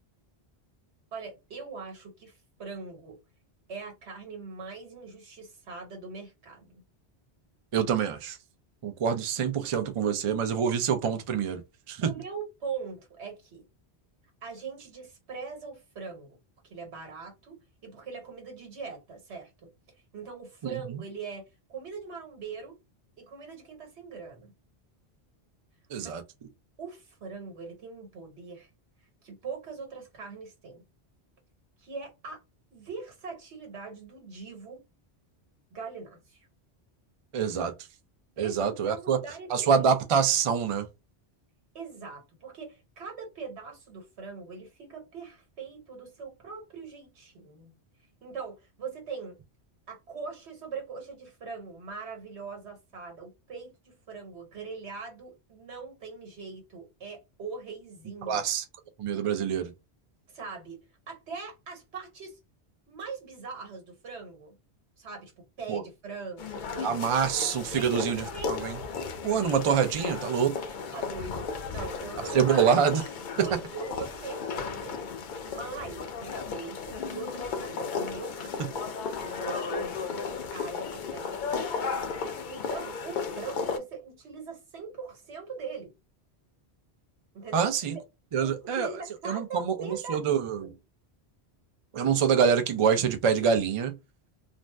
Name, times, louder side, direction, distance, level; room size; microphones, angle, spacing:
voice 1, 1.1-3.2 3.7-6.8 12.0-13.6 14.4-16.4 16.7-19.7 20.1-21.4 21.7-22.8 23.2-24.5 26.0-26.1 26.8-28.7 29.2-30.8 31.8-32.4 32.7-34.8 35.7-36.5 38.4-39.5 39.8-39.9 41.7-47.7 48.2-49.4 49.9-58.4 60.3-60.8 61.1-62.4 62.9-64.6 65.0-65.3 65.6-67.0 67.8-68.1 68.3-68.6 69.3-69.4 70.9-72.5 73.4-75.0 75.4-81.7 82.5-85.9 87.3-88.0 88.4-90.2 90.6-90.7, right 5 dB, 80° right, 1.3 m, -41 dB
voice 2, 7.7-8.4 8.8-11.6 11.9-12.1 20.6-21.0 25.9-26.2 37.3-37.7 38.4-39.2 39.5-40.9 58.3-58.6 59.0-59.7 65.7-65.8 66.8-68.8 69.2-70.6 72.3-73.1 73.4-73.5 78.6-78.7 87.5-88.0 88.3-88.9 89.2-90.7 91.9-94.0, right 7 dB, 50° right, 0.4 m, -26 dB
sound 1, 66.4-83.8, left 5 dB, 60° left, 0.6 m, -35 dB
2.6 x 2.1 x 3.2 m
omnidirectional pair, 1.1 m